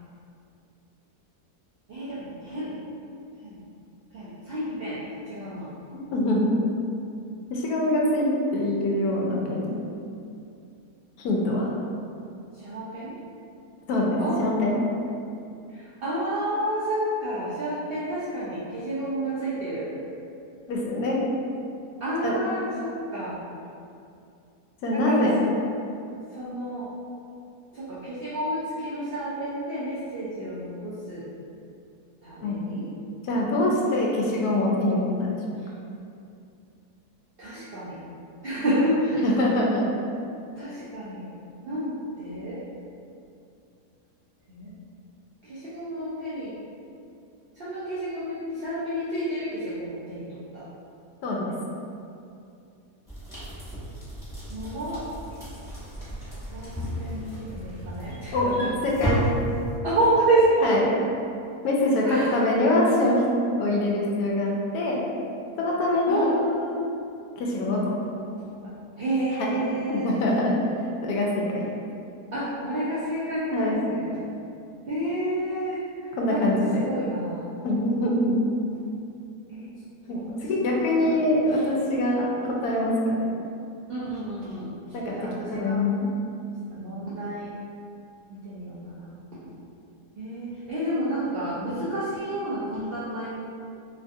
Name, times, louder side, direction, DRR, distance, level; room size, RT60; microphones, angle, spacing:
voice 1, 1.9-2.8 3.4-3.6 4.1-5.7 12.6-13.1 14.2-14.4 15.7-19.9 22.0-23.3 24.9-25.9 26.4-26.9 27.7-31.3 32.2-32.9 35.6-35.7 37.4-38.0 38.4-39.2 40.2-41.3 41.6-42.6 44.5-44.7 45.4-46.5 47.6-50.6 54.5-55.0 56.5-58.7 59.8-60.7 62.0-62.4 66.1-66.9 68.2-68.5 69.0-70.1 72.3-74.1 74.9-77.4 79.5-79.7 80.1-80.3 80.6-81.1 81.5-81.6 83.9-85.8 86.7-87.5 88.4-89.1 90.1-93.3, right 1 dB, 75° right, -11 dB, 0.5 m, -30 dB
voice 2, 6.1-6.6 7.5-9.8 11.2-11.7 13.9-14.8 20.7-21.2 22.2-22.4 24.8-25.3 32.4-32.6 33.2-35.4 39.2-39.9 51.2-51.5 58.3-58.6 58.8-59.3 60.6-61.0 61.6-63.2 63.6-65.0 65.6-66.3 67.4-67.8 69.4-69.6 69.9-70.6 71.0-71.7 73.5-73.8 76.2-76.9 77.6-78.4 80.1-83.2 84.9-85.3 85.6-86.1, left 1 dB, 75° left, -3 dB, 1.0 m, -24 dB
sound 1, 53.1-59.8, right 1 dB, 5° right, 0.8 m, -33 dB
3.1 x 2.4 x 2.6 m, 2.5 s
omnidirectional pair, 1.7 m